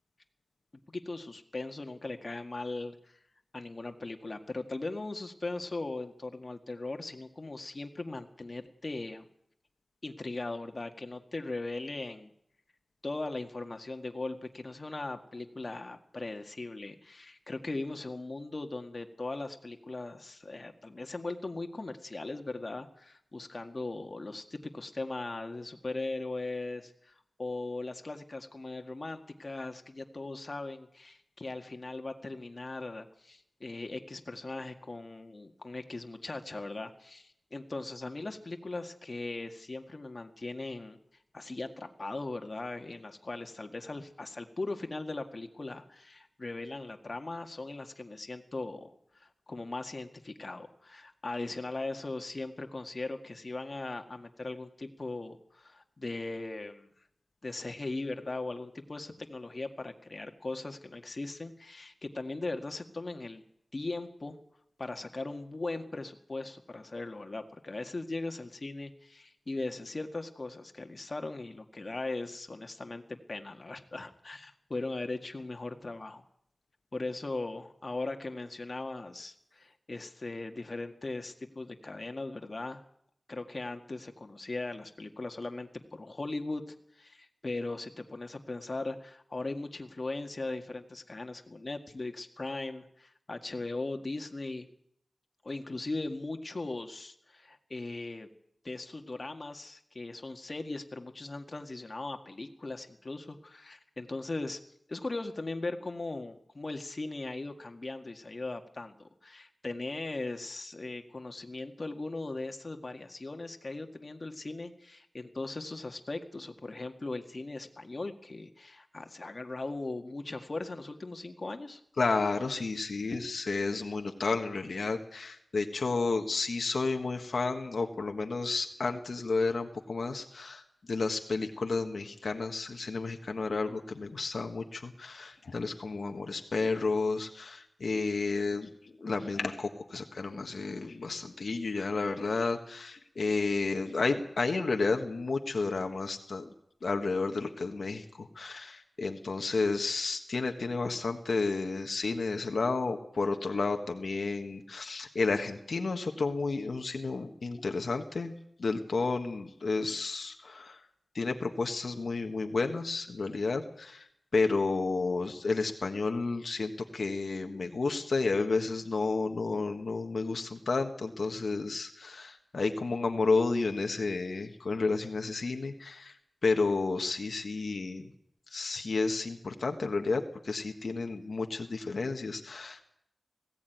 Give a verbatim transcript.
Un poquito de suspenso nunca le cae mal a ninguna película, pero tal vez no un suspenso en torno al terror, sino como siempre mantenerte intrigado, ¿verdad? Que no te revelen toda la información de golpe, que no sea una película predecible. Creo que vivimos en un mundo donde todas las películas eh, tal vez se han vuelto muy comerciales, ¿verdad? Buscando los típicos temas de superhéroes o las clásicas comedias románticas que ya todos saben que al final va a terminar eh, X personaje con, con X muchacha, ¿verdad? Entonces, a mí las películas que siempre me mantienen así atrapado, ¿verdad? En las cuales tal vez al- hasta el puro final de la película revelan la trama, son en las que me siento como más identificado. Adicional a eso, siempre considero que si van a, a meter algún tipo de, de C G I, ¿verdad? O algún tipo de esta tecnología para crear cosas que no existen, que también de verdad se tomen el tiempo para sacar un buen presupuesto para hacerlo, ¿verdad? Porque a veces llegas al cine y ves ciertas cosas que avisaron y lo que da es honestamente pena, la verdad. Pudieron haber hecho un mejor trabajo. Por eso, ahora que mencionabas este, diferentes tipos de cadenas, ¿verdad? Creo que antes se conocía las películas solamente por Hollywood, pero si te pones a pensar, ahora hay mucha influencia de diferentes cadenas como Netflix, Prime, H B O, Disney, o inclusive muchos eh, de estos doramas que son series, pero muchos han transicionado a películas incluso. Entonces, es curioso también ver cómo, cómo el cine ha ido cambiando y se ha ido adaptando. ¿Tenés eh, conocimiento alguno de estas variaciones que ha ido teniendo el cine en todos estos aspectos? O por ejemplo, el cine español que ah, se ha agarrado mucha fuerza en los últimos cinco años. Claro, sí, sí, es, es muy notable en realidad. De hecho, sí soy muy fan, o por lo menos antes lo era un poco más, de las películas mexicanas. El cine mexicano era algo que me gustaba mucho, tales como Amores Perros, eh, la misma Coco que sacaron hace bastantillo ya, la verdad. Eh, hay, hay en realidad mucho drama hasta alrededor de lo que es México. Entonces, tiene, tiene bastante cine de ese lado. Por otro lado, también el argentino es otro muy, un cine interesante. Del todo es, tiene propuestas muy, muy buenas, en realidad. Pero el español siento que me gusta y a veces no, no, no me gustan tanto. Entonces, hay como un amor-odio en ese, con relación a ese cine. Pero sí, sí, sí es importante en realidad, porque sí tienen muchas diferencias.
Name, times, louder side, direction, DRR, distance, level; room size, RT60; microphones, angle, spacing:
voice 1, 0.9-3.2 3.5-9.3 10.0-12.3 13.0-41.0 41.3-56.9 57.4-63.4 63.7-64.4 64.8-76.2 76.9-82.8 83.3-94.7 95.4-98.3 98.6-104.6 104.9-121.8, left 2 dB, 55° left, 5 dB, 1.9 m, -39 dB
voice 2, 122.0-146.5 146.8-160.8 161.1-164.1 164.3-176.1 176.4-178.1 178.5-182.9, left 3 dB, 85° left, 5 dB, 1.5 m, -31 dB
20.0 x 16.5 x 9.3 m, 0.72 s
wide cardioid pair, 60°, 0 cm